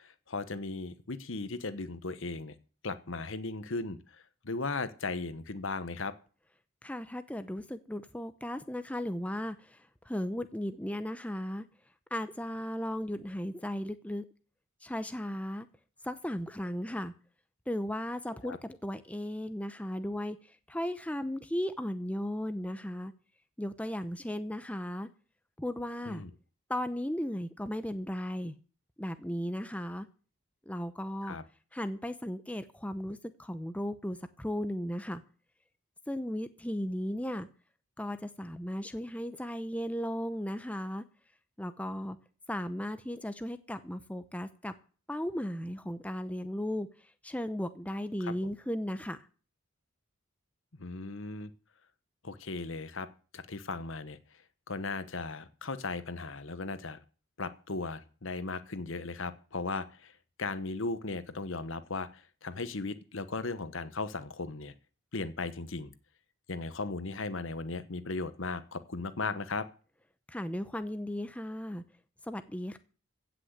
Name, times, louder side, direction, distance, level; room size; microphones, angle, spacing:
voice 1, 0.0-2.5 2.8-6.1 18.4-18.6 26.1-26.3 31.2-31.4 48.2-48.3 50.8-51.5 52.2-53.1 53.3-54.2 54.7-57.0 57.4-60.1 60.4-64.7 65.1-65.9 66.5-69.7, left 3 dB, 65° left, 1.1 m, -37 dB
voice 2, 6.8-11.7 12.1-14.3 14.8-15.7 16.0-17.1 17.7-23.1 23.6-25.1 25.6-26.2 26.7-28.6 29.0-30.1 30.7-31.4 31.7-35.2 36.1-37.5 38.0-41.0 41.6-42.2 42.5-44.7 45.1-49.2 70.3-71.8 72.2-72.8, equal, 5° left, 0.7 m, -36 dB
16.0 x 6.3 x 8.1 m
head